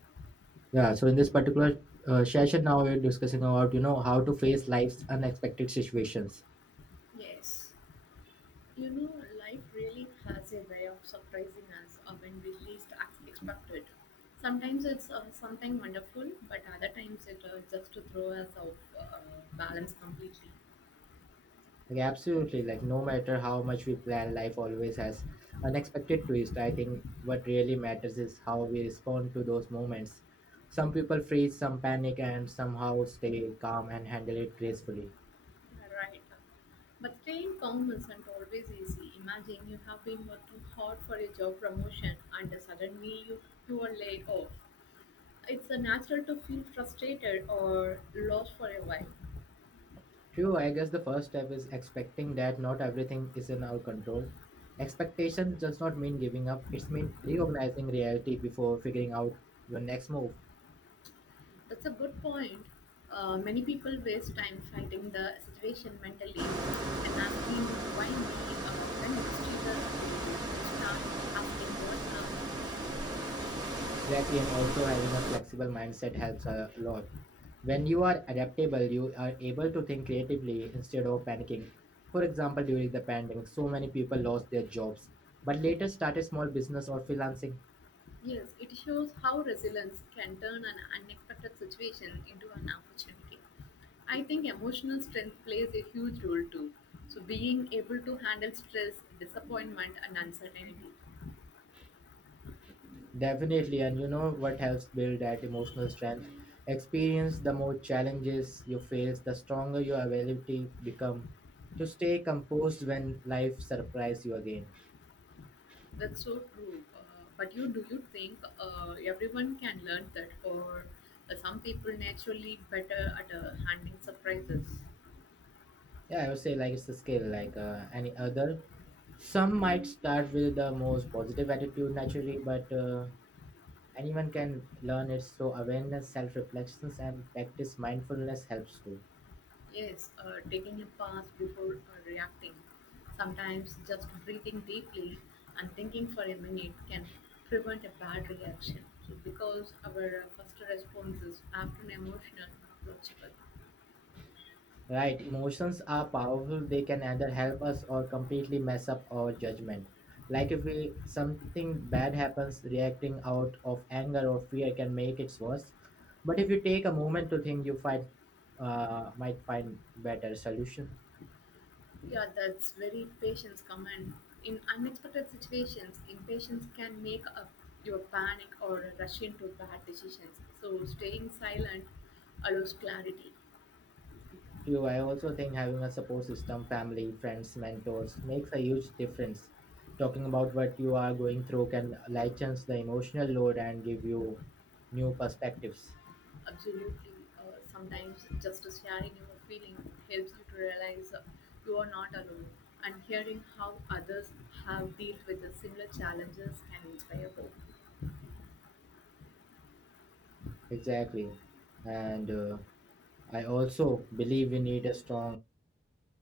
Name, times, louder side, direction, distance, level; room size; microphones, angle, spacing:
voice 1, 0.7-6.4 21.9-25.2 25.6-30.2 30.7-35.1 50.3-54.3 54.8-59.4 59.7-60.3 74.0-77.1 77.6-81.7 82.1-85.1 85.4-87.6 101.8-101.9 102.7-111.3 111.8-114.9 115.7-115.8 126.1-128.7 129.2-133.1 133.9-139.0 154.9-165.7 166.2-168.1 168.6-170.9 184.7-189.4 190.0-194.4 194.9-195.9 197.9-198.0 210.7-212.6 213.3-215.4, right 1 dB, 5° right, 0.4 m, -33 dB
voice 2, 7.1-7.5 8.8-10.9 11.3-11.8 12.1-12.8 13.7-13.8 14.4-17.8 18.1-19.1 19.3-20.3 25.5-25.7 26.7-26.8 35.9-36.1 37.0-40.4 40.8-42.5 42.8-43.4 43.7-44.5 45.5-49.0 56.7-57.5 61.8-62.6 63.1-65.3 65.6-66.6 67.0-70.3 70.8-71.0 71.3-72.3 76.2-76.6 77.8-77.9 88.2-89.9 90.2-91.0 91.8-92.2 92.5-92.8 94.1-96.7 97.2-98.9 99.5-100.7 113.8-113.9 115.9-116.8 117.4-120.8 121.4-123.9 124.2-124.6 130.9-131.0 139.7-141.8 142.1-142.5 143.2-145.2 145.6-147.1 147.5-148.7 149.4-150.3 150.6-152.5 152.9-153.0 160.3-160.5 161.4-161.5 172.0-174.1 174.4-175.3 175.5-177.4 177.9-179.8 180.6-181.8 182.4-183.1 196.7-196.9 197.4-198.1 198.4-199.1 199.5-199.6 200.1-200.3 200.5-201.0 201.7-202.5 202.8-204.2 204.7-206.5 206.8-207.5 208.0-208.1, left 5 dB, 65° left, 0.4 m, -38 dB
sound 1, 66.4-75.4, right 1 dB, 25° right, 1.0 m, -36 dB
2.7 x 2.3 x 2.3 m
head